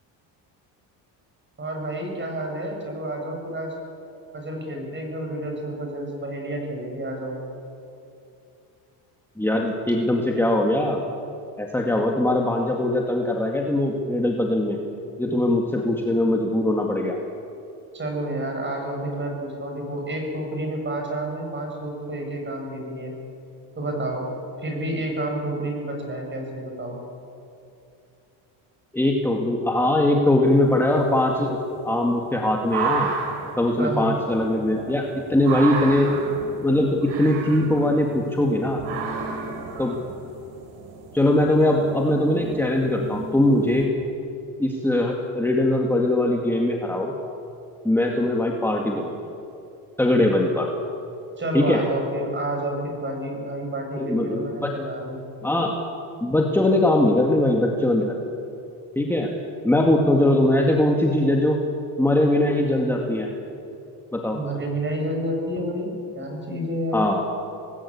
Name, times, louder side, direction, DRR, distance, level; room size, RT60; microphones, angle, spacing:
voice 1, 1.6-3.7 4.3-7.4 17.9-23.1 23.8-24.3 24.6-27.0 33.8-34.1 51.4-55.2 64.3-67.1, right 1 dB, 25° right, 2 dB, 7.3 m, -29 dB
voice 2, 9.4-11.0 11.6-14.8 15.2-17.2 28.9-31.6 31.8-33.1 33.6-36.1 36.6-38.8 39.8-40.0 41.1-43.9 44.6-47.1 47.8-49.2 50.0-50.7 51.5-51.8 54.0-54.7 55.4-55.8 56.2-58.2 59.0-59.3 59.6-61.6 62.0-63.3 64.1-64.4 66.9-67.2, left 1 dB, 5° left, 0 dB, 2.2 m, -21 dB
sound 1, 30.4-43.9, right 5 dB, 80° right, 4.8 m, -34 dB
26.5 x 19.5 x 8.8 m, 2.7 s
cardioid pair, 125°, 42 cm